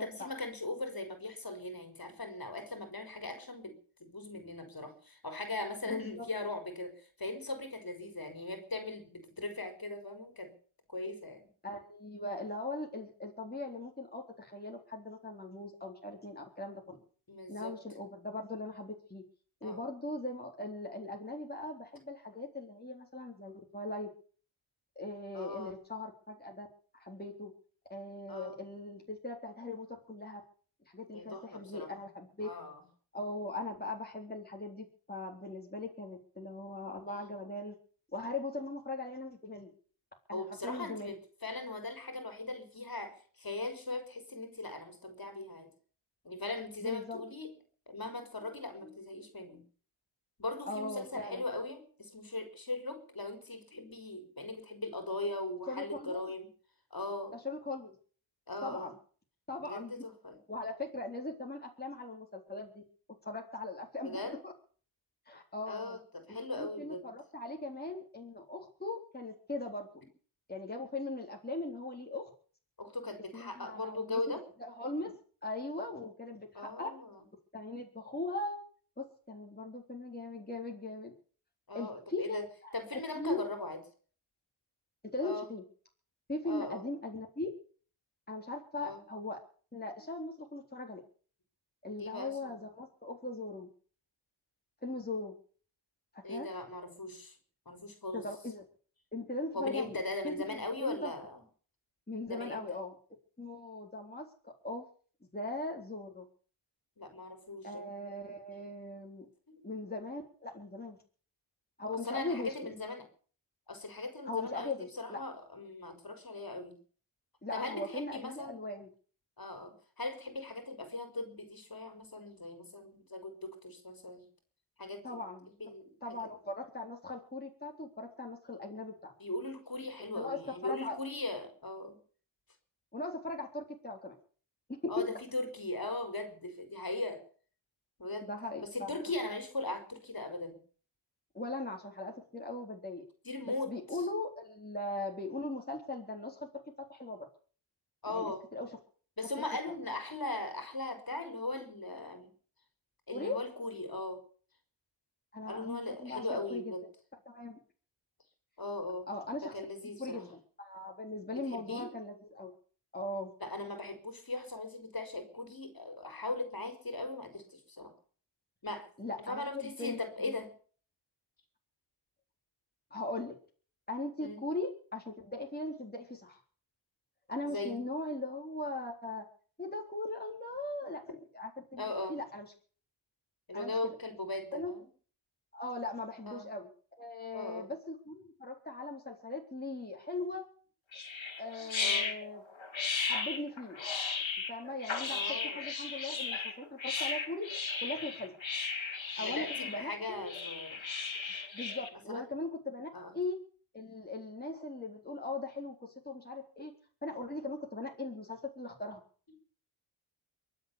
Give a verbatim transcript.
التمثيل ما صح. كانش اوفر زي ما بيحصل هنا. انت عارفه ان اوقات لما بنعمل حاجه اكشن بتبوظ مننا بصراحه، او حاجه مثلا فيها بالظبط. رعب كده. فهند صبري كانت لذيذه يعني، هي بتعمل بتترفع كده فاهمه، كانت كويسه يعني. ايوه، اللي هو ال- ال- الطبيعي اللي ممكن اه تتخيله في حد مثلا ملموس او مش عارف مين او الكلام ده كله، انها مش بالظبط. الاوفر ده برضو اللي انا حبيت فيه. اه. وبرضو زي ما ال- الاجنبي بقى بحب الحاجات اللي هي مثلا زي تويلايت، إيه اللي اه. اتشهر فجأة ده، حبيته. إيه اه. السلسلة بتاعت هاري بوتر كلها، الحاجات اللي هي فيها تحفه سحر دي انا بصراحه. حبيت. اه. او انا بقى بحب الحاجات دي، فبالنسبة لي كانت اللي هو الله على مم. الجمدان. وهاري بوتر مهما اتفرج عليه انا مش بمل، انا هو حرفيا بصراحه مش انت بمل. بت... فعلا هو ده الحاجه الوحيده اللي فيها خيال شويه، بتحسي ان انت لا انا مستمتعه بيها عادي. يعني فعلا انت زي ما بالظبط. بتقولي، مهما تتفرجي لا ما بتزهقيش منه. برضو في اه مسلسل فعلا. حلو قوي اسمه شير... شيرلوك، لو انت بتحبي بانك بتحبي القضايا وحل شيرلوك هولمز، الجرائم. ده اه. شيرلوك هولمز طبعا. اه. طبعا. بجد تحفه. وعلى فكرة نزل كمان افلام على المسلسلات دي واتفرجت على الافلام بجد. برضه. اه. اه طب حلو وفي قوي فيلم بجد. اتفرجت عليه كمان ان اخته كانت كده برضو، يعني جابوا فيلم من الافلام ان هو ليه اخت اخته كانت بتحقق اسمها برضو الجو ده. ميسيس هولمز. ايوه، وكانت بتحقق اه. واستعينت باخوها. بص كانت برضو فيلم جامد جامد جامد. ال- اه طب في ايه فيلم ده، طب الفيلم ده ممكن قديم، اجربه عادي. انت لازم اه. تشوفيه. في اه. فيلم اه. قديم اجنبي، انا مش عارفه اه. هو، لا شعب مصر كله اتفرج عليه، اللي ايه بقى هو اسمه؟ ذا ماسك اوف ذا زورو، فيلم زورو، ايه ده، فاكراه؟ لا معرفوش معرفوش ده طب ايه خالص. ده، انت لازم هو من تتفرج عليه. امتى ده ده من فيلم زمان قوي ولا؟ تسعين وسبعين، من ده من زمان قوي. امتى؟ اه اسمه ذا ماسك اوف ذا زورو. لا معرفوش ده. آه من زمان، لا من زمان. هو مش اصل انا ابيض الحاجات اللي من واسود، زمان، اصل الحاجات اللي من هو مش زمان قوي ابيض دي واسود لا. بصراحة ما اتفرجش عليها قوي. طب لا هل هو فيلم بتحبي اجنبي مثلا، الوان. اه آه. هل بتحبي الحاجات اللي بيبقى فيها طب دي شوية، مثلا زي مثلا ذا جود دكتورز مثلا، الحاجات دي طبعا. بتحبي طبعا الحاجات؟ اتفرجت على النسخه الكوري بتاعته واتفرجت على النسخه الاجنبي بتاعته. بيقولوا الكوري حلو قوي وناقص يعني، اتفرج بيقولوا على الكوري. اه. وناقص اتفرج على التركي بتاعه كمان. اه ده في تركي، اه بجد في- دي حقيقة. ده بجد حقيقي بس فعلا. التركي انا ماليش خلق على التركي ده ابدا. ولا انا عشان حلقاته كتير قوي وبتضايق. كتير بس موت. بيقولوا ال- بيقولوا المسلسل ده النسخه التركي بتاعته حلوه برضه، يعني ناس اه كتير قوي شافت بس هما شكرت قالوا فيها. ان احلى احلى بتاع اللي هو ال- اللي كوري. هو الكوري. اه. قالوا انا ان هو ل- انا حلو بعشق الكوري قوي جدا، بجد. فتمام. اه. اه اه انا فكان شخصيا بحب لذيذ الكوري جدا، صراحة. فبالنسبه لي الموضوع بتحبيه؟ كان لذيذ قوي. اه. لا انا ما بحبوش، في واحده صاحبتي بتعشق الكوري، آه، حاولت معايا كتير قوي ما قدرتش بصراحه. ما لا فاهمه لو انا بتحسي طب ايه بالنسبه، ده. هقول لك، انت مم. الكوري عشان تبداي فيه لازم تبداي فيه صح. انا مش من زي. النوع اللي هو ايه ده كوري الله، لا عارفه اه تبداي فيه، لا اه انا مش كده. اللي هو انا مش جو كده. الكلبوبات ده انا فاهم. اه لا ما بحبوش اه. قوي. اه. آه اه. بس الكوري اتفرجت على مسلسلات ليه حلوه، آه حببني فيه. فاهمه يعني، انا احسن اه. حاجه الحمد لله ان المسلسلات اللي اتفرجت عليها كوري كلها كانت حلوه. او انا كنت بدأتي بنقي. بحاجه صغيره بالظبط، وانا مثلا. كمان كنت اه. بنقي ال الناس اللي بتقول اه ده حلو وقصته ومش عارف ايه، فانا اوريدي كمان كنت بنقي المسلسلات اللي اختارها.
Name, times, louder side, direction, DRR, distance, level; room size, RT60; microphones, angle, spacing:
voice 1, 0.0-3.7 4.0-10.5 10.9-11.5 16.9-17.0 17.3-17.7 19.6-19.9 25.3-25.8 28.3-28.6 31.1-32.0 32.4-32.8 37.1-37.3 40.3-41.2 41.4-45.7 46.2-47.5 47.9-49.6 50.4-56.5 56.9-57.4 58.5-58.9 59.6-60.4 64.0-64.4 65.7-67.0 72.8-74.4 76.5-77.2 81.7-82.5 82.7-83.8 85.2-85.5 86.4-86.9 88.8-89.0 92.0-92.6 96.2-97.4 97.7-98.2 99.5-101.4 102.3-102.8 107.0-107.9 109.5-109.6 112.0-113.1 113.7-116.8 117.5-118.6 119.4-124.3 124.8-125.2 125.6-126.3 129.2-132.0 134.9-137.2 138.0-138.3 138.6-140.6 143.2-144.1 148.0-148.5 149.2-152.3 153.1-154.2 155.5-156.9 158.6-159.1 159.4-160.2 161.3-161.9 163.4-167.9 168.6-168.9 169.2-170.5 174.2-174.4 177.4-177.8 181.8-182.2 183.5-184.9 186.2-186.5 187.3-187.7 191.8-192.1 195.1-195.6 199.2-200.8 201.9-202.3 202.9-203.1, left 2 dB, 45° left, 6 dB, 4.5 m, -39 dB
voice 2, 5.9-6.2 11.6-17.0 17.5-19.2 19.6-24.1 25.0-26.7 27.0-27.5 27.9-30.4 30.9-32.5 33.1-37.7 38.1-39.7 40.3-41.1 46.8-47.2 50.7-51.4 55.7-56.2 57.4-58.0 58.6-58.9 59.5-60.0 60.5-62.8 63.2-64.2 64.4-64.5 65.3-66.0 66.3-69.9 70.5-72.3 73.3-75.2 75.4-76.9 77.5-78.6 79.0-81.1 81.7-82.4 82.9-83.5 85.1-85.6 86.3-87.5 88.3-89.4 89.7-91.0 91.8-93.7 94.8-95.3 96.2-96.5 98.1-98.6 99.1-100.0 100.2-101.1 102.1-102.9 103.4-104.3 104.6-104.9 105.3-106.3 107.6-109.3 109.6-111.0 111.8-112.6 114.3-115.2 117.4-118.9 125.0-125.5 126.0-129.1 130.1-131.0 132.9-134.2 134.7-134.9 138.2-139.0 141.3-143.0 143.5-146.5 146.9-147.3 148.1-148.7 153.1-153.4 155.3-156.7 157.3-157.6 159.1-159.6 160.0-162.5 162.9-163.3 169.0-170.0 172.9-173.3 173.9-176.4 177.3-179.2 179.6-182.5 183.5-183.9 184.5-184.7 185.5-186.7 187.0-190.4 191.4-192.4 193.0-193.8 194.5-197.5 197.8-198.4 199.2-200.3 201.5-203.4 203.7-206.7 207.0-209.0, left 2 dB, 20° left, 0 dB, 4.0 m, -39 dB
Baby Starlings being fed, 190.9-201.9, left 5 dB, 65° left, 3.3 m, -35 dB
23.0 x 8.2 x 7.0 m, 0.43 s
wide cardioid pair, 70°, 48 cm